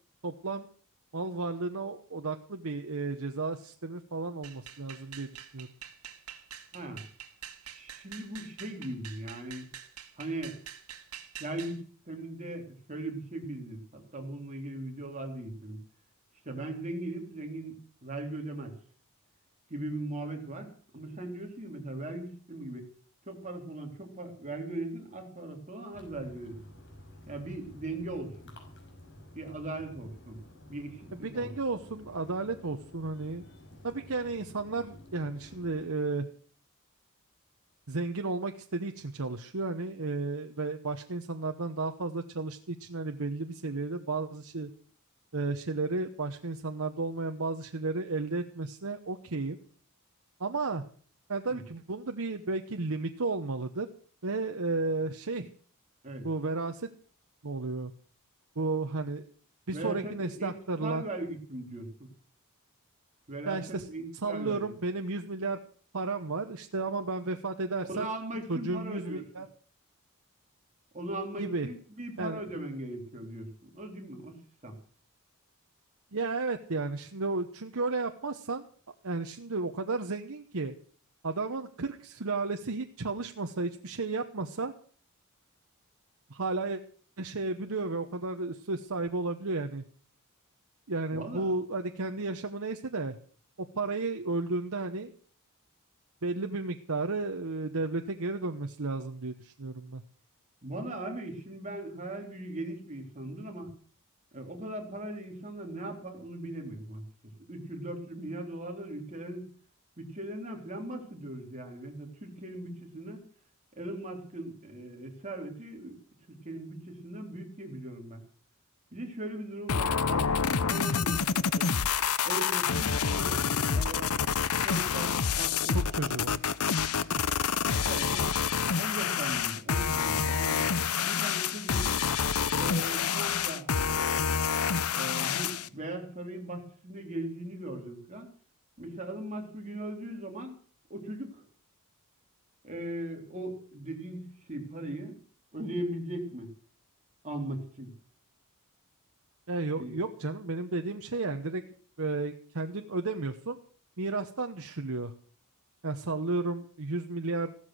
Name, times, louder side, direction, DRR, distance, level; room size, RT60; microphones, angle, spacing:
voice 1, 0.2-0.7 1.1-5.7 31.1-33.4 33.8-36.3 37.9-44.7 45.3-49.6 50.4-50.8 51.3-53.9 54.2-55.5 56.2-56.9 57.4-57.9 58.6-59.2 59.7-61.0 63.4-63.9 64.2-65.6 65.9-68.1 68.5-69.5 71.4-71.7 72.2-72.4 76.1-78.7 79.0-80.7 81.2-84.7 86.3-86.8 87.2-89.8 90.9-93.2 93.7-95.1 96.2-100.0 125.7-126.4 127.0-127.3 149.5-151.6 152.0-153.6 154.0-155.1 155.8-157.5, right 3 dB, 70° right, 6 dB, 1.1 m, -33 dB
sound 1, 4.4-11.8, right 9 dB, 90° right, 2.0 m, -46 dB
voice 2, 7.6-9.6 10.2-10.5 11.4-12.6 12.9-15.8 16.5-18.7 19.7-22.9 23.2-26.6 27.3-28.4 29.4-30.4 30.7-31.5 51.5-51.6 56.0-56.3 59.7-60.5 60.8-62.1 63.3-64.7 67.9-69.2 70.9-74.4 74.6-74.7 91.1-91.5 100.6-103.7 104.3-107.0 107.5-109.5 110.0-113.2 113.8-116.0 116.3-118.2 118.9-121.8 122.2-124.2 124.6-125.8 127.7-128.3 128.6-132.0 132.5-133.7 134.9-138.3 138.8-140.6 140.9-141.4 142.6-145.2 145.5-146.5 147.2-147.9 149.8-149.9, right 1 dB, 35° right, 2 dB, 3.6 m, -39 dB
Ambient Coimbatore Lake, 25.9-35.9, left 1 dB, 55° left, 5.6 m, -52 dB
sound 2, 119.7-135.7, left 6 dB, 75° left, 0.8 m, -28 dB
15.5 x 13.0 x 6.3 m, 0.43 s
head